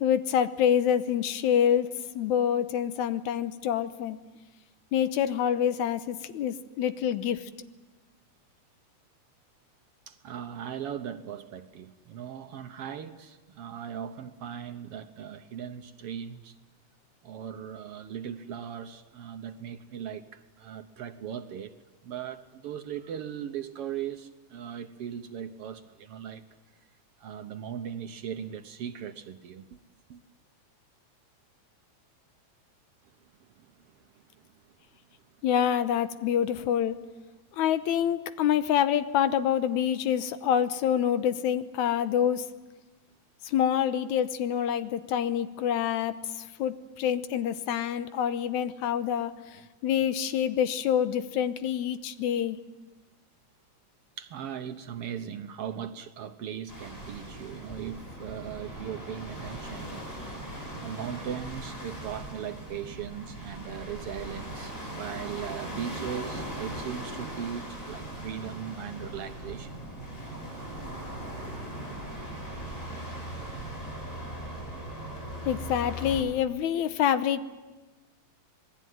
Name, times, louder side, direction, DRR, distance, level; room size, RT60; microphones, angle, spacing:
voice 1, 0.0-4.2 4.9-7.5 35.4-37.0 37.6-42.5 43.4-46.2 46.6-52.6 75.5-77.5, left 9 dB, 85° left, 12 dB, 2.4 m, -26 dB
voice 2, 10.1-16.5 17.2-21.7 22.0-26.4 27.2-29.6 30.1-30.2 33.2-34.5 54.2-60.0 60.8-69.8, right 9 dB, 65° right, 8 dB, 1.7 m, -39 dB
sound 1, 56.7-76.2, right 1 dB, 25° left, 8.5 m, -39 dB
27.0 x 20.0 x 9.3 m, 1.2 s
omnidirectional pair, 3.3 m